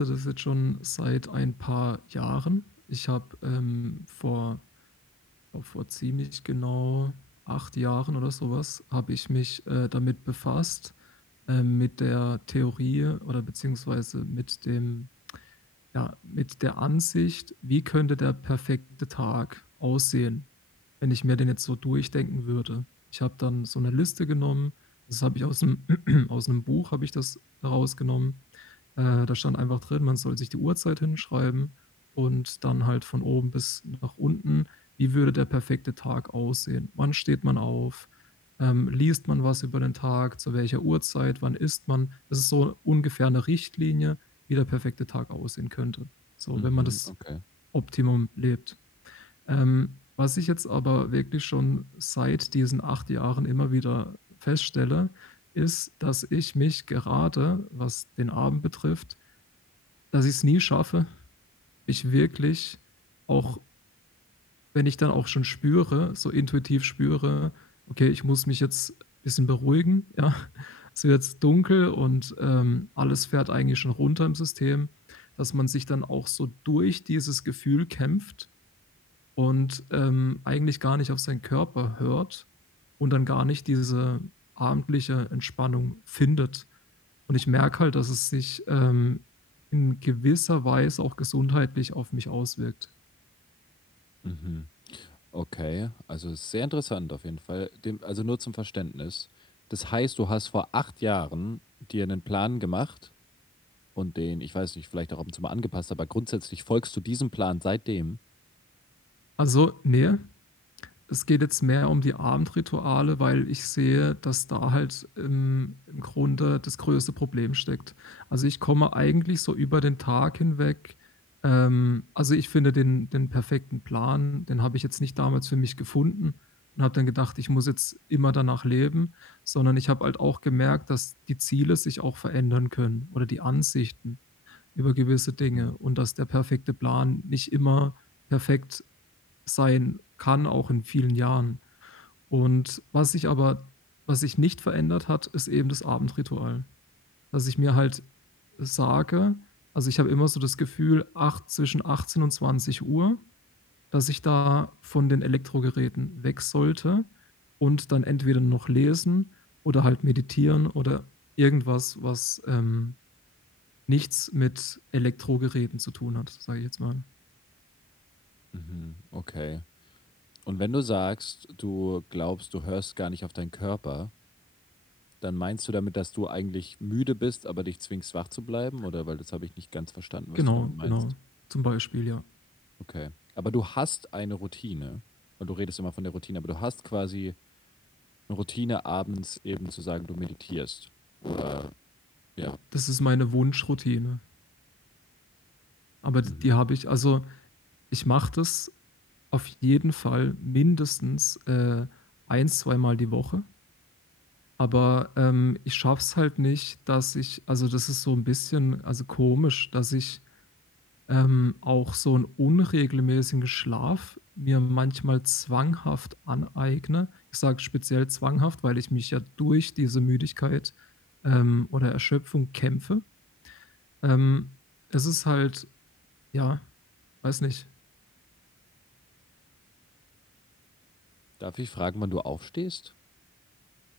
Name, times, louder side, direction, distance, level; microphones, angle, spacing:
voice 1, 0.0-2.6 2.9-4.6 5.5-7.2 7.5-10.8 11.5-15.1 15.9-20.4 21.0-22.8 23.1-24.7 25.1-27.3 27.6-28.7 29.0-31.7 32.2-34.7 35.0-38.0 38.6-44.2 44.5-46.1 46.5-47.1 47.7-48.6 49.1-54.2 54.4-55.3 55.5-59.0 60.1-61.1 61.9-62.8 63.3-63.6 64.7-67.5 67.9-68.9 69.2-78.3 79.4-82.4 83.0-84.3 84.6-86.6 87.3-89.2 89.7-92.7 109.4-110.3 111.1-120.8 121.4-126.3 126.8-134.2 134.8-137.9 138.3-138.8 139.5-141.6 141.8-142.0 142.3-143.7 144.1-146.7 147.3-148.1 148.6-149.4 149.7-153.2 153.9-157.1 157.6-159.3 159.6-161.1 161.4-162.9 163.9-167.0 180.3-181.2 181.5-182.2 192.7-194.2 196.0-197.4 197.9-198.7 199.3-201.9 202.3-203.5 204.6-210.2 211.1-220.7 221.2-223.0 223.4-223.5 224.0-224.5 224.9-225.7 226.3-226.6 227.2-227.6, left 2 dB, 70° left, 1.2 m, -25 dB
voice 2, 46.5-47.4 94.2-99.3 99.7-101.6 101.9-103.0 104.0-108.2 135.5-135.7 168.5-169.6 170.5-174.1 175.2-180.9 182.9-185.0 185.4-187.3 188.3-190.9 191.2-191.7 192.4-192.6 196.2-196.3 231.4-232.9, left 2 dB, 20° left, 0.6 m, -32 dB
head